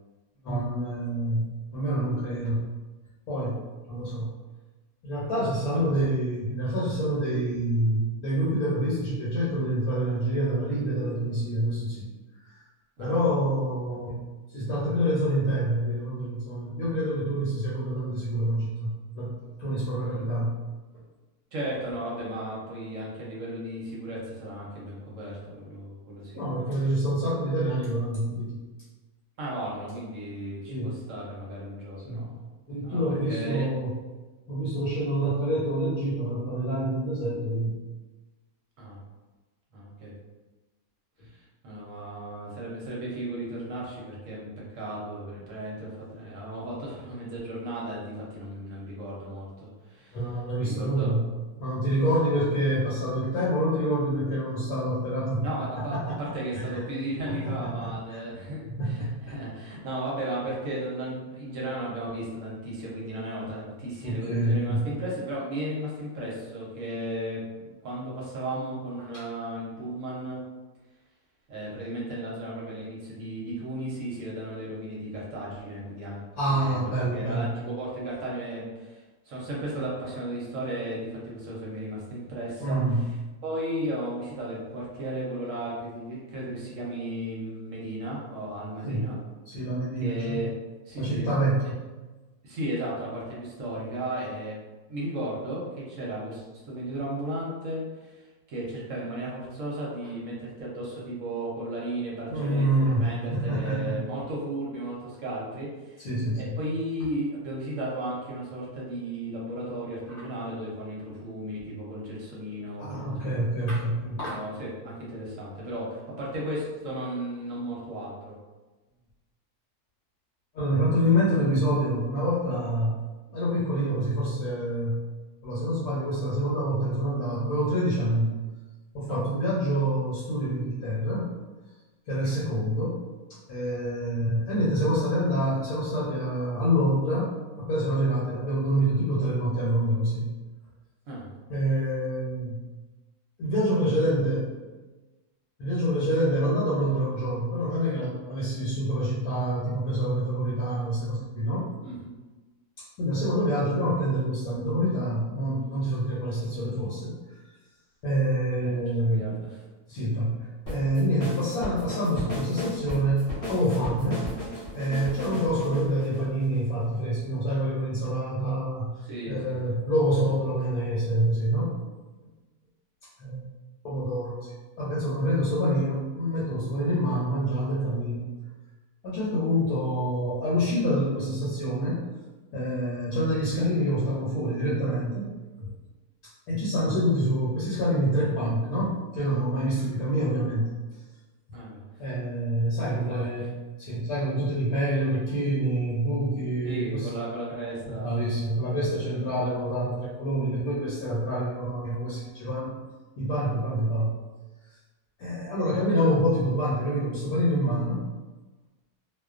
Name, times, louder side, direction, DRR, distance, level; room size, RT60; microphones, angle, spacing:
voice 1, 0.4-2.7 3.3-3.6 3.9-4.3 5.0-12.0 12.5-12.6 13.0-14.1 14.5-20.6 26.3-28.6 30.7-31.0 32.0-32.3 32.7-33.9 34.5-37.7 50.1-51.2 51.6-55.5 55.8-56.2 56.5-56.8 57.3-57.7 58.1-58.2 58.7-59.2 64.0-64.8 76.4-77.5 82.6-83.0 88.8-89.1 89.5-90.4 91.0-91.8 102.3-104.0 106.0-106.6 112.8-114.4 120.5-123.0 123.3-125.0 125.4-128.4 128.9-131.3 132.1-133.0 133.5-140.3 141.5-142.6 143.4-144.7 145.6-151.6 153.0-157.1 158.0-159.3 159.9-164.2 164.7-168.9 169.3-171.7 173.2-173.5 173.8-174.5 174.8-178.2 179.0-182.0 182.5-185.3 185.6-185.7 186.5-190.7 192.0-193.5 193.8-197.1 197.8-202.7 203.2-204.2 205.2-208.0, right 1 dB, 75° left, -7 dB, 1.1 m, -27 dB
voice 2, 13.9-14.2 20.0-20.2 21.5-26.4 29.4-32.4 32.8-33.7 38.8-39.0 39.7-40.1 41.2-50.2 50.6-51.2 55.4-70.4 71.5-83.0 83.4-89.2 90.0-90.5 90.9-91.3 92.4-94.6 94.9-106.1 106.3-113.4 114.2-118.3 129.1-129.2 134.1-134.2 141.1-141.3 151.8-152.1 158.6-159.6 169.1-169.7 170.1-170.4 189.7-189.9 191.5-191.8 193.1-193.5 196.6-198.3 199.1-199.4, right 1 dB, 65° right, -5 dB, 0.9 m, -35 dB
sound 1, 160.7-167.0, left 1 dB, 50° left, 0.6 m, -36 dB
2.4 x 2.2 x 2.3 m, 1.2 s
omnidirectional pair, 1.6 m